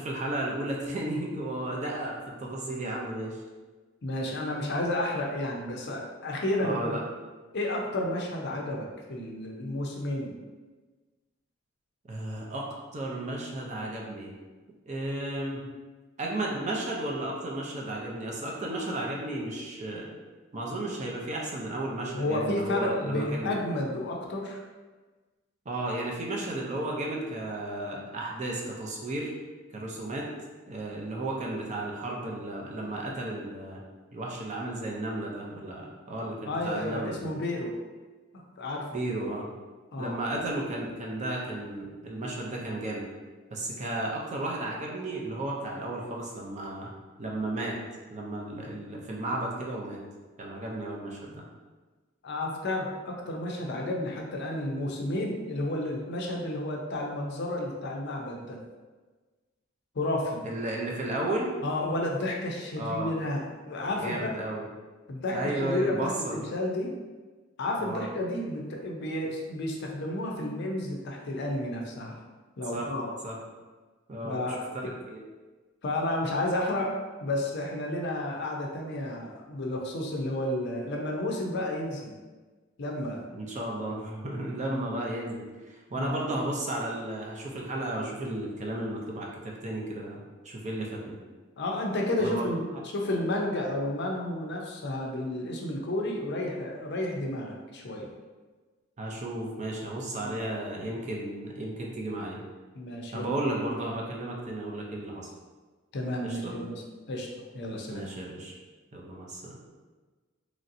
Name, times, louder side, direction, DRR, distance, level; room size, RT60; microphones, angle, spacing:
voice 1, 0.0-3.4 6.6-7.0 12.1-14.3 14.9-15.7 16.2-20.2 20.5-23.6 25.7-29.3 29.7-30.3 30.7-33.8 34.1-37.3 38.9-39.5 40.0-43.1 43.5-46.9 47.2-47.8 48.1-50.0 50.4-51.4 60.4-61.5 62.8-63.1 64.0-64.7 65.3-66.5 67.8-68.1 72.7-72.9 73.2-73.4 74.1-74.6 75.1-75.2 83.3-89.3 89.6-91.2 92.2-92.8 99.0-102.4 103.1-105.3 106.2-106.6 107.9-108.5 108.9-109.6, right 1 dB, 35° right, -2 dB, 0.5 m, -34 dB
voice 2, 4.0-7.0 7.5-10.3 22.1-24.6 36.5-37.7 38.3-38.9 39.9-40.2 52.2-58.6 59.9-60.4 61.6-64.3 65.1-66.9 67.6-72.2 72.6-73.1 74.2-74.6 75.8-76.9 77.2-82.1 82.8-83.2 86.0-86.1 91.6-92.6 92.9-98.1 100.2-100.3 102.8-103.3 105.9-106.8 107.1-107.3 107.5-108.1, left 1 dB, 55° left, 0 dB, 0.5 m, -31 dB
3.1 x 2.7 x 2.6 m, 1.3 s
head